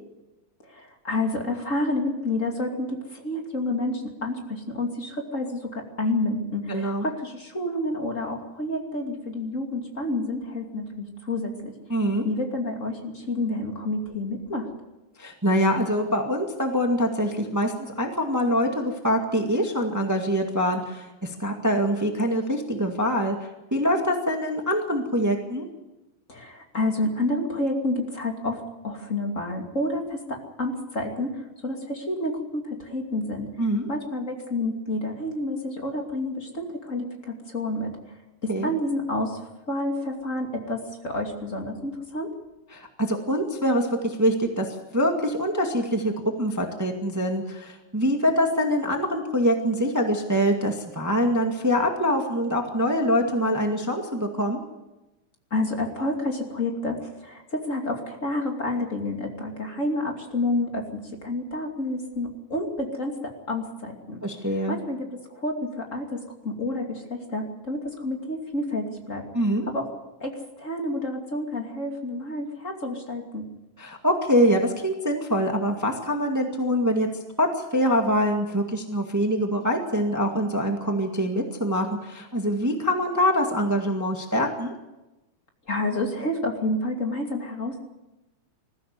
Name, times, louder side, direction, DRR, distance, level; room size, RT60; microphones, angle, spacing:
voice 1, 0.6-11.7 12.2-14.7 26.3-33.5 33.9-37.9 38.4-42.3 55.5-64.2 64.7-65.1 65.3-69.2 69.7-69.9 70.2-73.5 85.7-87.8, left 1 dB, 25° left, 2 dB, 2.4 m, -29 dB
voice 2, 6.7-7.1 11.9-12.3 15.2-25.7 33.6-33.9 38.5-38.7 42.7-46.1 46.4-54.6 64.2-64.8 69.3-69.7 73.8-77.1 77.4-84.7, equal, 20° right, 3 dB, 0.4 m, -24 dB
20.5 x 15.5 x 9.5 m, 1.0 s
omnidirectional pair, 4.2 m